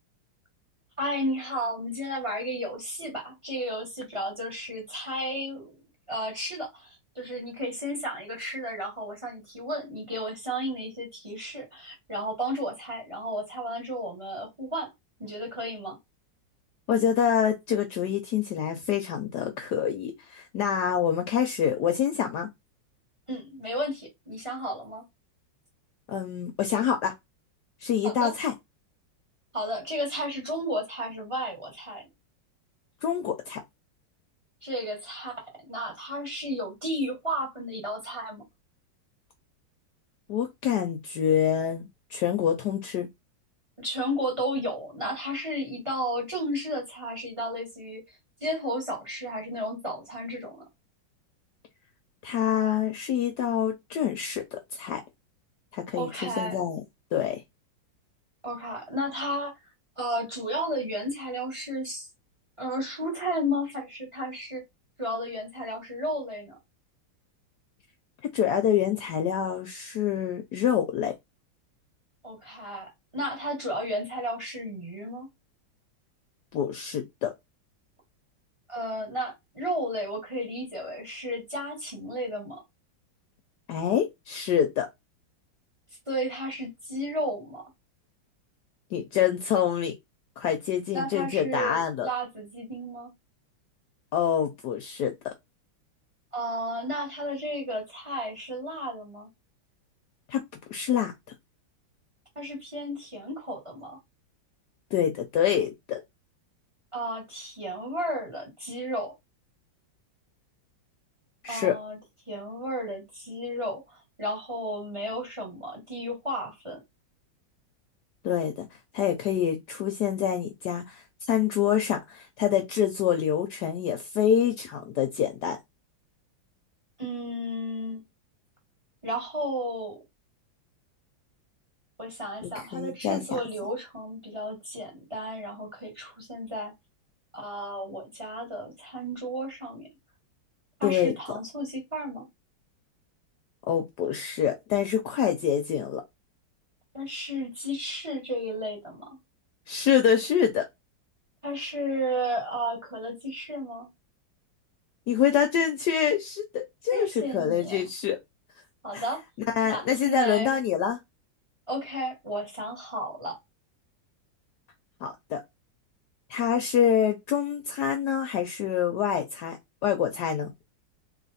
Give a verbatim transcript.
嗨，你好，我们今天来玩一个游戏吧。这个游戏主要就是猜，呃，吃的，就是你可以先想一个吃的，然后我向你提问，你给我相应的一些提示，然后帮助我猜，然后我猜完了之后我们互换，你觉得可以吗？我觉得这个主意听起来非常的可以。那我们开始，我先想吗？嗯，没问题。你想好了吗？嗯，我想好了，是一好的，道菜，好的。这个菜是中国菜还是外国菜？中国菜。这个菜，那它是有地域划分的一道菜吗？我感觉全国通吃，全国都有。那它是一道正式的菜，还是一道类似于街头小吃，还是那种早餐这种呢？它是一道正式的菜，它可以出现在，OK 对，OK，那它呃主要的原材料是呃蔬菜吗？还是它是主要的原材料是肉类呢？它主要的原材料是肉类，OK，那它主要原材料是鱼吗？不是的，呃，那肉类我可以理解为是家禽类的吗？哎，是的，所以它是鸡肉吗？你真聪明，快接近那它正确答是案了。辣子鸡丁吗？哦，不是的。呃，那它的这个菜是辣的吗？它不是辣的。它是偏甜口的吗？对的，对的，呃，甜味儿的鸡肉，是呃，甜味儿的鸡肉，然后没有什么地域划分。对的。它也可以出现在你家餐桌上，它的制作流程也非常的简单。嗯，然后我想一想，它的你可以再制作流想一想，程比较简单，然后可以出现在啊、呃我家的餐桌上面。它是对的。糖醋鸡饭吗？哦，不是，但是快接近了。它是鸡翅这一类的吗？是的，是的，它是呃可乐鸡翅吗？你回答正确，是的，就谢是可乐谢你。鸡翅。好的，那那那现在轮到现在 你了。OK，我想好了，好的，它是中餐呢，还是外餐、外国菜呢？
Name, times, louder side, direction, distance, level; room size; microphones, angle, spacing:
voice 1, 1.0-5.8 6.1-14.9 15.2-16.0 23.3-25.0 28.0-28.3 29.5-32.0 34.6-38.4 43.8-48.0 48.4-50.6 56.0-56.6 58.4-59.5 60.0-62.1 62.6-64.6 65.0-66.5 72.2-75.3 78.7-82.6 86.1-87.6 90.9-93.1 96.3-99.3 102.4-104.0 106.9-109.1 111.5-112.0 112.3-116.8 127.0-128.0 129.0-130.0 132.0-136.7 137.3-139.9 140.8-142.3 146.9-149.0 151.4-153.9 156.9-157.8 158.8-159.2 159.7-160.6 161.7-163.4, equal, 15° right, 1.9 m, -33 dB
voice 2, 16.9-22.5 26.1-27.1 27.8-28.5 33.0-33.6 40.3-43.1 52.2-55.0 55.7-56.1 56.4-56.8 57.1-57.4 68.3-71.1 76.5-77.3 83.7-84.9 88.9-89.9 90.4-92.1 94.1-95.3 100.3-100.4 100.7-101.1 104.9-106.0 111.4-111.8 118.2-118.7 118.9-125.6 132.4-133.4 140.8-141.2 143.7-146.0 149.7-150.7 155.1-158.2 158.9-159.0 159.5-161.0 165.0-165.4 166.3-169.6 169.8-170.5, left 9 dB, 70° left, 1.1 m, -26 dB
3.3 x 3.1 x 4.1 m
omnidirectional pair, 2.1 m